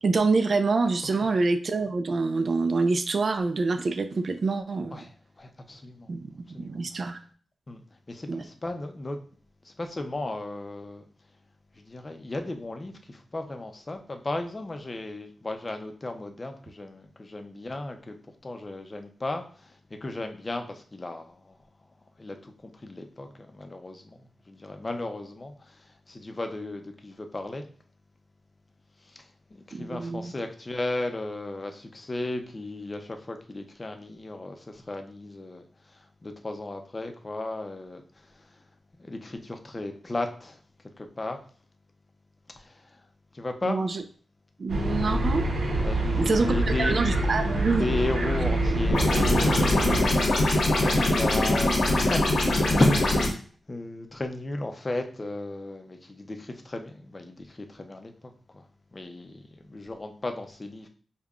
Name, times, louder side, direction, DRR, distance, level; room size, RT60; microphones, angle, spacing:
voice 1, 0.0-5.1 6.1-7.2 8.3-8.4 29.7-30.3 43.6-44.0 44.6-45.4 46.2-47.9, right 3 dB, 55° right, 9 dB, 0.3 m, -26 dB
voice 2, 5.4-6.1 6.5-6.8 7.7-7.8 8.1-9.2 9.6-11.0 11.8-18.2 18.4-19.8 20.0-21.6 22.2-27.7 29.1-29.2 29.5-38.5 39.0-40.6 41.0-41.4 42.6-43.0 43.3-43.8 45.8-47.0 47.8-53.0 53.7-58.6 58.9-60.9, left 2 dB, 30° left, 5 dB, 0.5 m, -34 dB
sound 1, 44.7-50.1, right 1 dB, 85° right, 0.8 m, -26 dB
sound 2, 48.9-53.3, left 1 dB, 90° left, 1.0 m, -23 dB
5.2 x 2.2 x 2.4 m, 0.43 s
cardioid pair, 80°, 0 cm